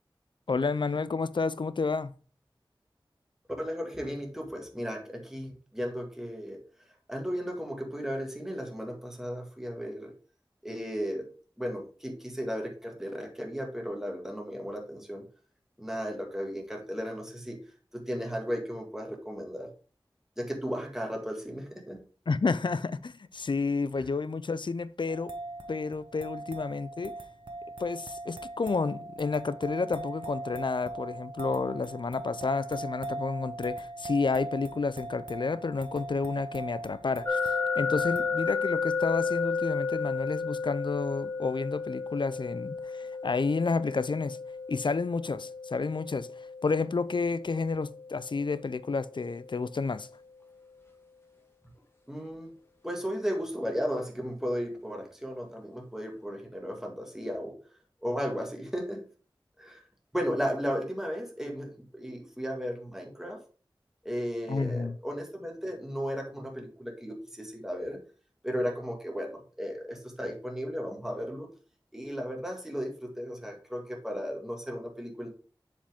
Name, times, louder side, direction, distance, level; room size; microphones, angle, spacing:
voice 1, 0.5-2.1 22.3-25.3 25.7-27.2 27.8-37.4 37.8-44.4 44.7-46.3 46.6-50.1 64.5-65.0, left 4 dB, 65° left, 0.4 m, -30 dB
voice 2, 3.6-6.6 7.1-10.1 10.6-11.3 11.6-15.2 15.8-17.6 17.9-19.7 20.4-22.0 52.1-52.5 52.8-57.6 58.0-59.0 59.6-59.8 60.1-63.4 64.0-68.0 68.4-71.5 71.9-75.3, equal, 5° right, 1.8 m, -35 dB
sound 1, 25.1-38.4, right 2 dB, 70° right, 0.8 m, -40 dB
sound 2, 37.3-50.2, left 4 dB, 30° left, 1.4 m, -33 dB
7.1 x 5.0 x 3.6 m
wide cardioid pair, 60°, 9 cm